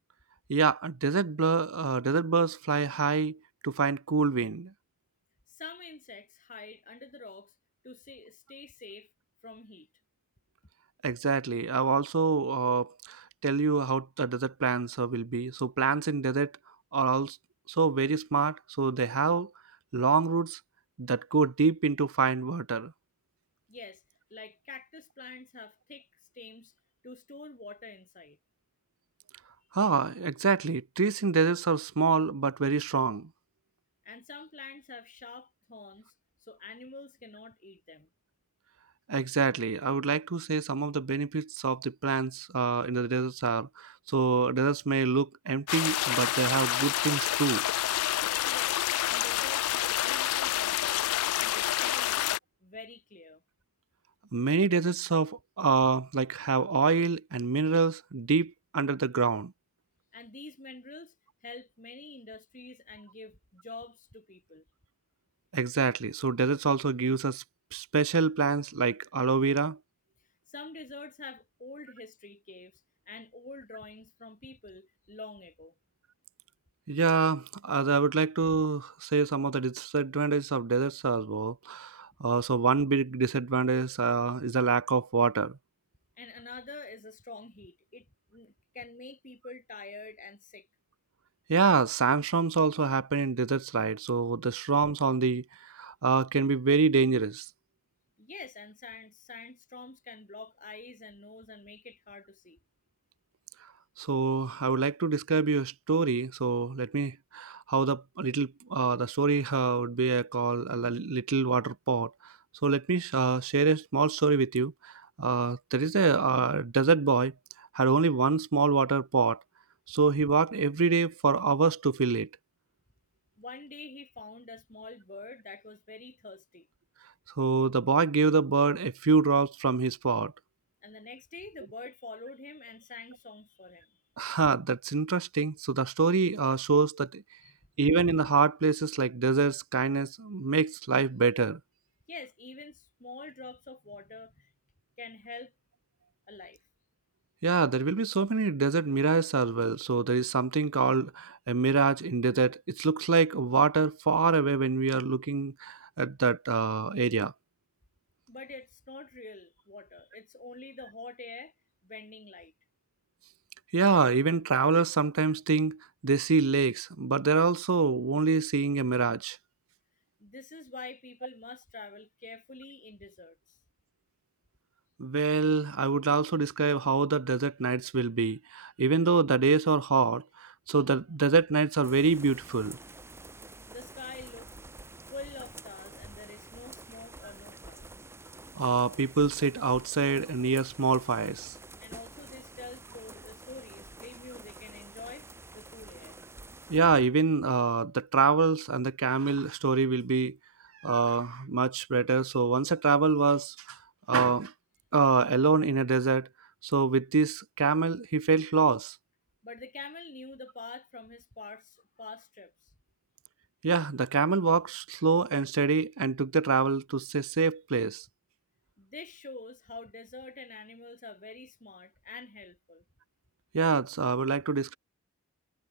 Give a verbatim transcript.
Yeah, desert, blur, uh, desert birds fly high to find cool wind. Some insects hide under the rocks to sa- stay safe from heat. Exactly. I've also uh, tell you how the desert plants uh, will be. So plants in desert are also very smart. So they have long roots that go deep into find water. Yes, like cactus plants have thick stems to store water inside. Ah, exactly. Trees in deserts are small but very strong. And some plants have sharp thorns so animals cannot eat them. Exactly. I would like to say some of the benefits of the plants uh, in the deserts are so deserts may look empty, but they have good things too. Yes, in deserts, trees are tall and the sky is very clear. Many deserts of uh, like have oil and minerals deep under the ground. And these minerals help many industries and give jobs to people. Exactly. So deserts also gives us special plants like aloe vera. Some deserts have old history caves and old drawings from people long ago. Yeah, as I would like to say some of the disadvantages of deserts as well. Uh, so one big disadvantage uh, is the lack of water. And another is a strong heat. It mm, can make people tired and sick. Yeah, sandstorms also happen in deserts, right? So the storms on the uh, can be very dangerous. Yes, and sand, sandstorms can block eyes and nose and make it hard to see. So I would like to describe you a story. So let me how the little uh, the story uh, would be a call a li- little water pot. So let me uh, share a small story with you. Uh, there is a uh, desert boy had only one small water pot, so he walked every day for hours to fill it. One day he found a small bird that was very thirsty. So the boy gave the bird a few drops from his pot. And the next day the bird followed him and sang songs for him. Ha, that's interesting. So the story uh, shows that even in the hard places like deserts, kindness makes life better. Yes, even small drops of water can help a life. Yeah, there will be so many desert mirages as well. So there is something called a mirage in desert. It looks like water far away when we are looking at that uh, area. But it's not real water, it's only the hot air bending light. Yeah, even travelers sometimes think they see lakes, but they're also only seeing a mirage. This is why people must travel carefully in deserts. Well, I would also describe how the desert nights will be. Even though the days are hot, so the desert nights are very beautiful. The sky looks full of stars and there is no smoke or no clouds. Uh, people sit outside near small fires. And also, this tells sto- uh, stories, play music, and enjoy the cool air. Yeah, even uh, the travels and the camel story will be uh, much better. So once a travel was uh, uh, alone in a desert, so with this camel he felt lost. But the camel knew the path from his past, past trips. Yeah, the camel walked slow and steady and took the travel to a safe place. This shows how desert and animals are very smart and helpful. Yeah, so I would like to describe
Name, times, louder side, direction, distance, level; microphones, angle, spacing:
voice 1, 0.5-3.4 3.6-4.7 11.0-16.5 16.9-17.4 17.8-19.5 19.9-20.6 21.0-22.9 29.7-33.3 39.1-47.7 54.3-59.5 65.5-67.4 67.7-69.8 76.9-85.6 91.5-95.4 95.8-97.4 104.0-112.1 112.6-114.7 115.2-117.3 117.7-119.4 119.9-122.3 127.4-130.3 134.2-137.2 137.8-141.6 147.4-157.3 163.7-169.4 175.0-182.8 188.5-191.5 196.7-200.4 200.8-203.8 204.1-204.5 204.9-206.3 206.6-208.9 213.6-218.0 223.5-224.8, right 5 dB, 70° right, 0.7 m, -26 dB
voice 2, 5.5-7.5 7.8-9.1 9.4-9.9 23.7-24.0 24.3-26.1 26.3-26.7 27.0-28.4 34.0-36.1 36.4-38.1 48.4-48.8 49.1-51.0 51.4-52.3 52.6-53.4 60.1-61.1 61.4-64.6 70.5-72.8 73.1-75.7 86.2-90.7 98.2-102.6 123.4-126.7 130.8-134.0 137.4-137.5 142.1-144.5 145.0-145.5 146.3-146.6 158.3-161.5 161.8-162.5 170.2-173.6 183.7-184.5 185.1-187.9 191.8-195.3 195.5-196.2 209.4-212.7 218.8-222.8, left 3 dB, 35° left, 5.7 m, -46 dB
sound 1, 45.7-52.4, left 13 dB, 90° left, 0.4 m, -28 dB
sound 2, 181.8-196.8, right 2 dB, 10° right, 1.1 m, -48 dB
head